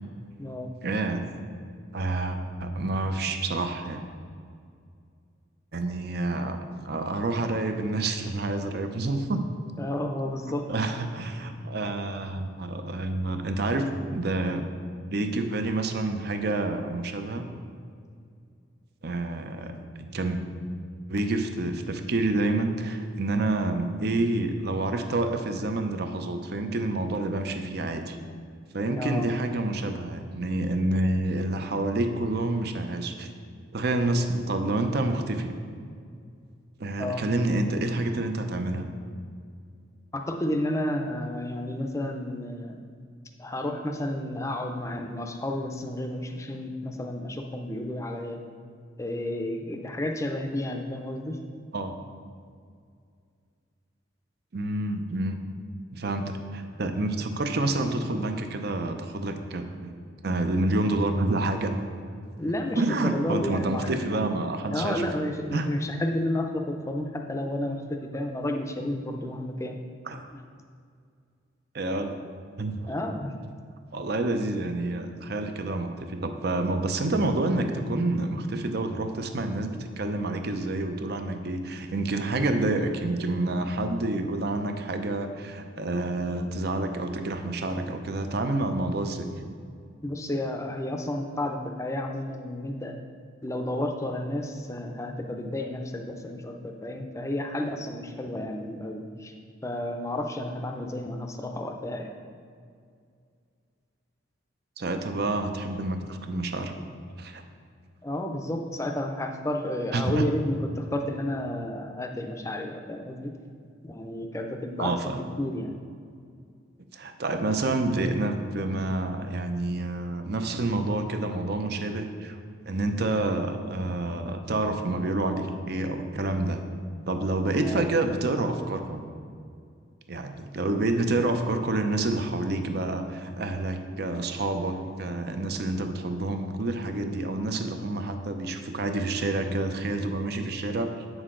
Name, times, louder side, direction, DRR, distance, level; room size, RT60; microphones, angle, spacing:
voice 1, 0.2-0.7 9.8-10.7 28.9-29.3 37.0-37.2 40.1-42.8 43.4-48.4 49.0-51.4 62.4-63.9 64.7-69.8 72.9-73.4 90.0-93.0 93.4-99.3 99.6-102.2 108.0-113.3 113.8-115.8 127.5-127.8, left 1 dB, 15° left, 4 dB, 0.5 m, -31 dB
voice 2, 0.8-1.2 1.9-4.0 5.7-6.6 6.9-9.4 10.7-14.6 15.1-17.5 19.0-20.4 21.1-28.2 28.7-33.3 33.7-35.5 36.8-38.9 51.7-51.9 54.5-55.4 55.9-60.0 60.2-61.7 62.8-65.1 65.5-65.7 70.1-70.3 71.7-72.2 72.6-72.9 73.9-89.3 104.8-106.7 107.2-107.4 109.9-110.3 114.8-115.2 116.9-122.4 122.6-126.6 127.0-129.1 130.1-140.9, right 2 dB, 55° right, 7 dB, 0.6 m, -28 dB
8.3 x 6.4 x 3.8 m, 2.2 s
head